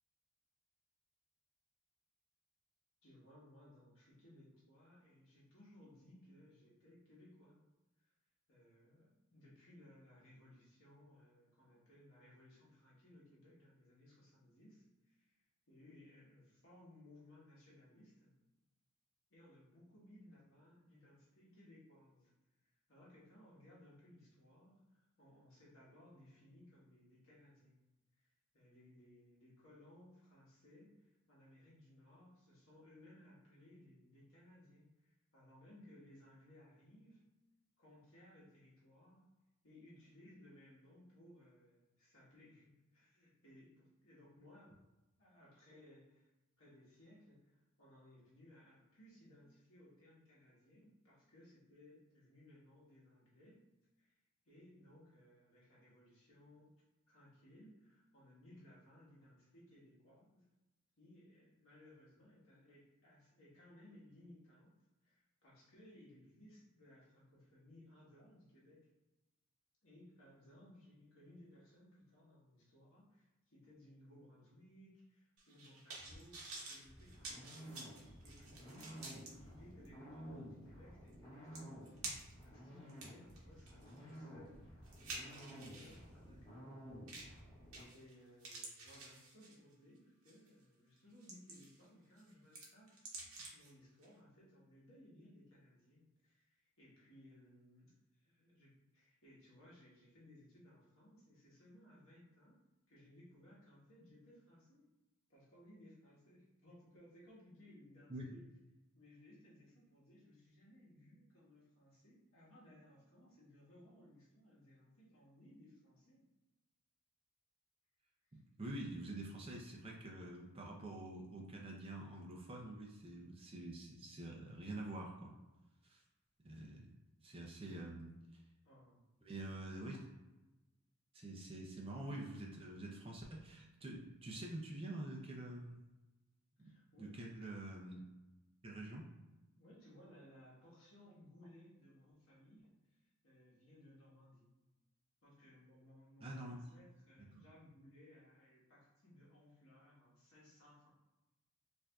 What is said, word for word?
Tu vois, moi, donc, je suis québécois et j'ai toujours dit que j'étais québécois. Euh, depuis la, la révolution euh, qu'on appelle la Révolution tranquille au Québec dans les années soixante-dix, il y a eu un fort mouvement nationaliste et on a beaucoup mis de l'avant l'identité québécoise. Alors que quand on regarde un peu l'histoire, on, on s'est d'abord défini comme des, des Canadiens. Euh, Les, les- les colons français en Amérique du Nord se sont eux-mêmes appelés des, des Canadiens, avant même que les Anglais arrivent, conquièrent le territoire et utilisent le même nom pour euh, s'appeler. Et, pour- et donc moi, a- après, après des siècles, on en est venu à, à plus s'identifier au terme canadien parce que c'était devenu le nom des Anglais. Et donc, euh, avec la Révolution tranquille, on a mis de l'avant l'identité québécoise qui, euh, malheureusement, est, a- est as- est quand même limitante parce qu'il existe de la francophonie en dehors du Québec. Et par exemple, j'ai connu des personnes plus tard dans mon histoire qui étaient du Nouveau-Brunswick ou de l'Ontario, qui étaient d'été francophones et qui ont décidé que l'indépendance du Québec, c'était l'été francophone. Parce qu'ils voyaient pourquoi ça pouvait se, se développer pendant que nous. Et euh, voilà, ça pour dire que euh, je me suis toujours dit québécois, mais quand je retrace mon histoire, en fait, on est bel et bien des Canadiens. Et puis, euh, j'ai- et tu vois, j'ai j'ai fait des études en France et c'est seulement à vingt ans que j'ai découvert qu'en fait, j'étais français. Parce qu'on est des Français. En tout cas, c'est compliqué Oui. l'identité. Mais je voulais juste te dire ça pour dire, je me suis jamais vu comme un Français avant d'aller en France et de revoir mon histoire et me dire, en fait, on est des Français. Oui, oui, vous êtes des Français. C'est vrai que par rapport aux, aux Canadiens anglophones, oui, c'est c'est- c'est- c'est rien à voir, quoi. Euh, c'est assez. euh, Ah, mais euh, oui, c'est c'est- c'est marrant. Oui, vous êtes vous êtes français. Tu, tu sais d'où tu viens, de quelle euh, de oui, quelle, euh, quelle région? oui, tu vois, la, la portion Goulet de mon nom de famille euh, vient de Normandie. Donc, euh, mon, mon- Ah, mon Normandie. ancêtre euh, D'accord. Jacques Goulet euh, est parti de Honfleur en mille cinq cent trente.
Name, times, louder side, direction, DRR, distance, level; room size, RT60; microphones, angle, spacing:
voice 1, 3.0-7.6 8.5-15.4 15.7-18.3 19.3-22.3 22.9-27.7 28.2-28.3 28.5-37.2 37.8-39.3 39.6-44.8 45.2-46.2 46.6-53.6 54.0-54.1 54.4-56.7 57.1-60.4 61.0-64.7 65.0-68.9 69.8-84.7 85.0-86.7 87.2-87.7 87.9-93.1 93.5-97.9 98.2-102.6 102.9-104.9 105.3-108.4 108.9-116.2 118.3-118.4 127.6-127.9 128.6-129.1 136.6-137.2 139.5-144.5 145.2-150.9, left 1 dB, 65° left, -7 dB, 1.4 m, -62 dB
sound 1, 75.4-79.3 79.8-79.9 81.1-81.2 81.5-82.4 82.9-86.0 87.1-87.4 87.7-88.1 88.4-89.7 90.3-90.5 91.0-91.8 92.2-93.7 94.0-94.1, right 2 dB, 70° right, 0.9 m, -50 dB
sound 2, 76.9-87.8, equal, 20° left, 1.4 m, -53 dB
voice 2, 118.6-125.3 125.8-126.0 126.4-126.9 127.2-128.4 129.2-130.0 131.1-135.8 136.6-136.7 137.0-138.1 138.6-139.1 146.2-146.6 147.3-147.4, right 1 dB, 25° right, -1 dB, 0.5 m, -47 dB
4.5 x 2.6 x 2.3 m, 1.1 s
head